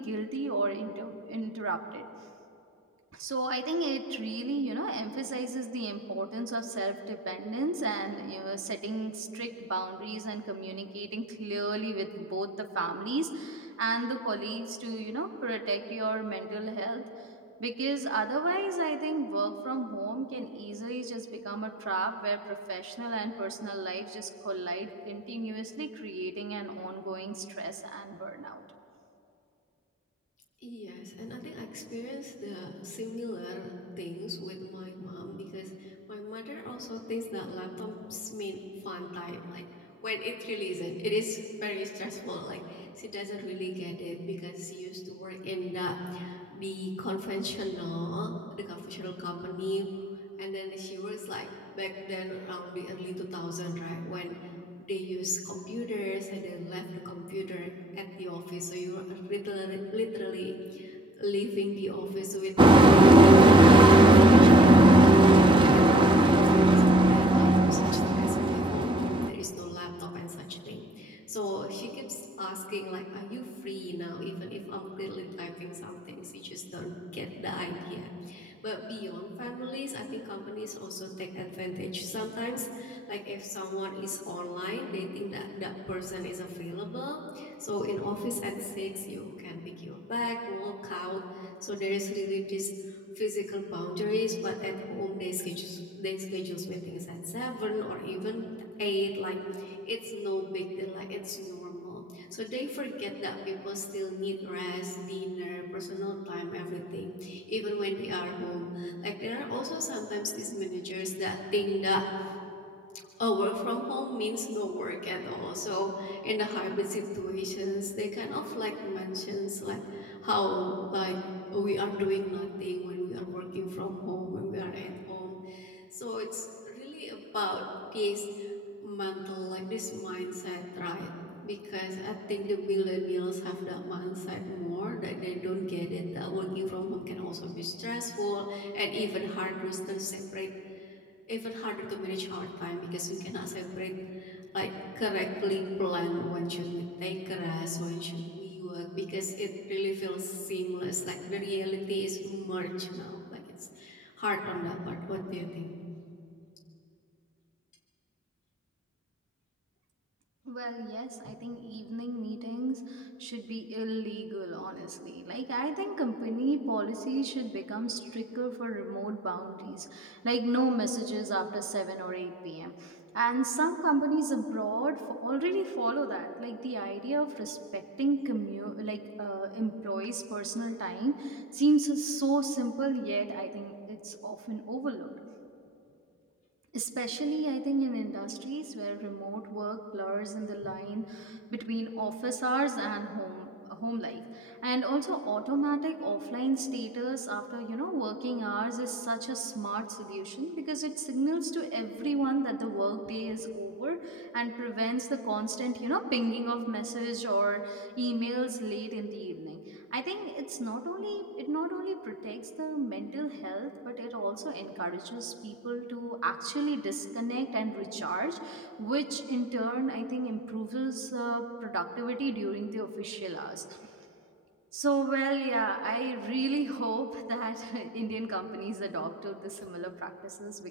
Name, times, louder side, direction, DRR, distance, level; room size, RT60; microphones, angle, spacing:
voice 1, 0.0-2.1 3.1-17.0 17.6-28.6 160.5-185.1 186.7-223.6 224.7-230.7, right 2 dB, 65° right, 5 dB, 1.7 m, -33 dB
voice 2, 30.6-33.7 34.0-35.7 36.1-39.6 40.0-50.0 50.4-51.5 51.7-54.3 54.8-66.2 66.5-92.7 93.2-98.4 98.8-112.0 113.2-121.2 121.5-128.5 128.8-131.1 131.4-140.5 141.3-144.7 145.0-153.4 153.8-155.7, left 1 dB, 40° left, 1 dB, 3.5 m, -35 dB
Truck, 62.6-69.3, right 1 dB, 25° right, 0.9 m, -18 dB
27.0 x 22.0 x 8.9 m, 2.7 s
head